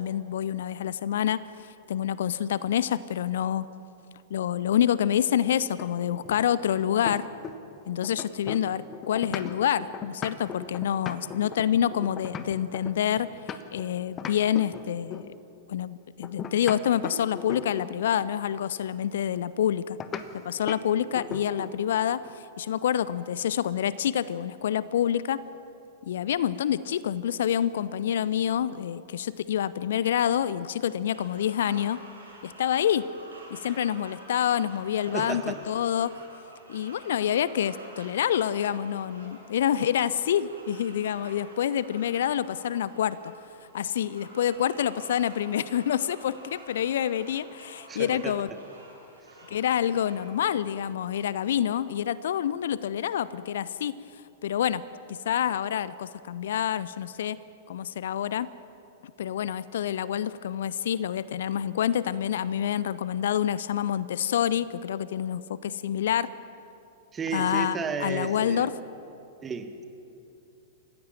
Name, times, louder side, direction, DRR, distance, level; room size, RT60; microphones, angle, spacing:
voice 1, 0.0-3.7 4.3-7.3 7.9-15.3 15.7-20.0 20.4-25.4 26.0-32.0 32.4-33.1 33.5-36.1 36.7-43.3 43.7-48.5 49.5-54.0 54.4-54.8 55.1-57.4 57.7-58.5 59.0-66.3 67.3-68.7, left 10 dB, 55° left, 18 dB, 0.5 m, -27 dB
sound 1, 5.8-7.8 8.0-13.9 14.2-15.3 16.2-18.0 20.0-20.3 20.7-20.9 21.2-21.8, left 7 dB, 25° left, 1.3 m, -37 dB
sound 2, 31.0-50.3, right 1 dB, 75° right, 6.9 m, -49 dB
voice 2, 35.1-35.6 47.9-48.4 67.1-68.7 69.4-69.8, right 5 dB, 15° right, 8 dB, 1.6 m, -33 dB
28.5 x 16.0 x 7.5 m, 2.8 s
figure-of-eight pair, 100°, 0 cm